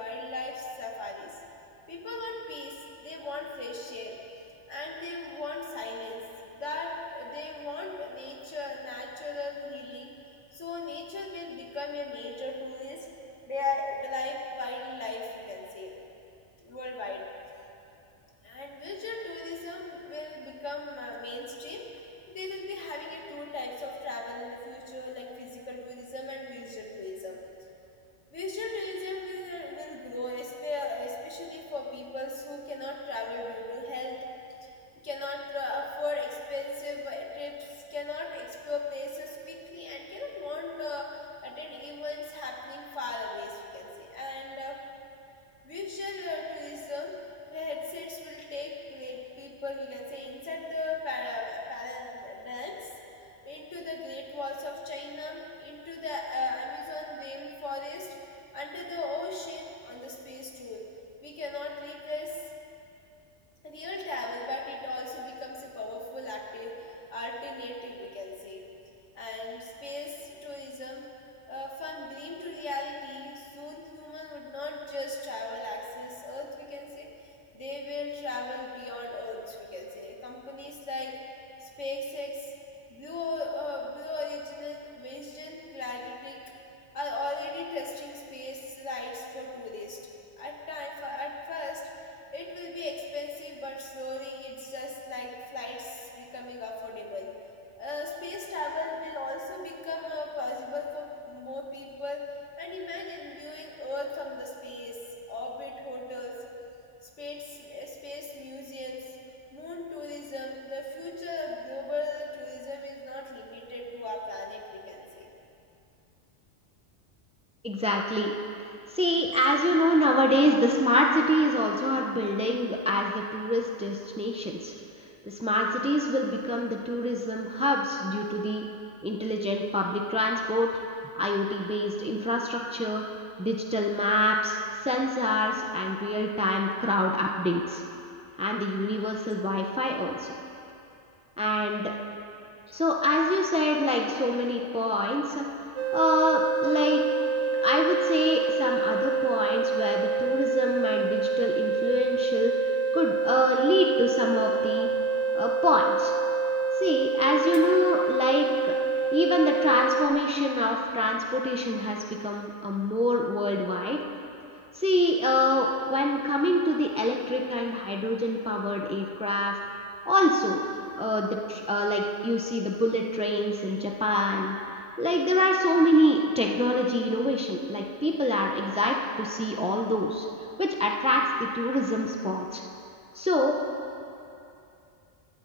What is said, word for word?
wildlife safaris. People want peace, they want fresh air, and they want silence. That they want nature, natural healing. So nature will become a major tourist life wildlife, you can say, worldwide. And virtual tourism will become uh, mainstream. They will be having a two types of travel in the future, like physical tourism and virtual tourism. Virtual tourism will, will grow, especially for people who cannot travel due to health, cannot uh, afford expensive trips, cannot explore places quickly, and cannot want to uh, attend events happening far away, you can say. And uh, virtual uh, tourism, the headsets will take people, you can say, inside the paradigms, into the Great Walls of China, into the uh, Amazon rainforest, under the ocean, on the space tour. We cannot replace real travel, but it also becomes a powerful active alternative, we can say. And space tourism, uh, from dream to reality, soon human would not just travel access Earth, we can say, they will travel beyond Earth, we can say. Companies like SpaceX, Blue, uh, Blue Origin, Vision, Galactic are already testing space flights for tourists. At, time, at first, it will be expensive, but slowly it's just like flights becoming affordable. Uh, space travel will also become uh, possible for more people. And imagine viewing Earth from the space, orbit hotels, space, space museums, moon tourism. The future of global tourism is not limited to our planet, we can say. Exactly. See, as you know, nowadays the smart cities also are building as the tourist destinations. The smart cities will become the tourism hubs due to the intelligent public transport, IoT based infrastructure, digital maps, sensors, and real time crowd updates, and the universal Wi Fi also. And so, as you said, like so many points, uh, like I would say some other points where the tourism and digital influential could uh, lead to some of the uh, points. See, as you know, like even the transformation of transportation has become a more worldwide. See, uh, when coming to the electric and hydrogen powered aircraft, also uh, the tr- uh, like you see the bullet trains in Japan. Like there are so many technology innovation. Like people are excited to see all those, which attracts the tourism spots. So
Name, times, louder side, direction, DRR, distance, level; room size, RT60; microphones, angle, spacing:
voice 1, 0.0-1.4 1.9-2.7 3.0-4.2 4.7-6.3 6.6-10.1 10.5-13.1 13.5-16.0 16.6-17.2 18.4-21.9 22.3-27.4 28.3-34.2 34.6-34.7 35.0-44.8 45.6-47.1 47.5-58.1 58.5-60.9 61.2-62.4 63.6-68.6 69.2-71.1 71.5-81.2 81.6-82.5 82.9-86.4 86.9-90.0 90.4-97.3 97.8-102.2 102.6-105.0 105.3-106.4 107.0-109.0 109.5-115.3 119.1-119.3 157.5-157.6, left 2 dB, 85° left, 0 dB, 2.2 m, -37 dB
voice 2, 117.6-118.3 118.9-124.7 125.3-128.7 129.0-130.7 131.1-133.0 133.4-137.8 138.4-140.4 141.4-141.9 142.7-145.4 145.9-147.0 147.6-152.5 152.9-154.9 155.3-156.1 156.8-158.7 159.1-164.0 164.7-169.6 170.0-174.6 175.0-180.3 180.6-182.6 183.1-183.6, left 1 dB, 5° right, 1 dB, 0.9 m, -26 dB
sound 1, 145.8-160.1, right 5 dB, 75° right, 1.1 m, -27 dB
23.5 x 12.5 x 4.2 m, 2.7 s
omnidirectional pair, 1.2 m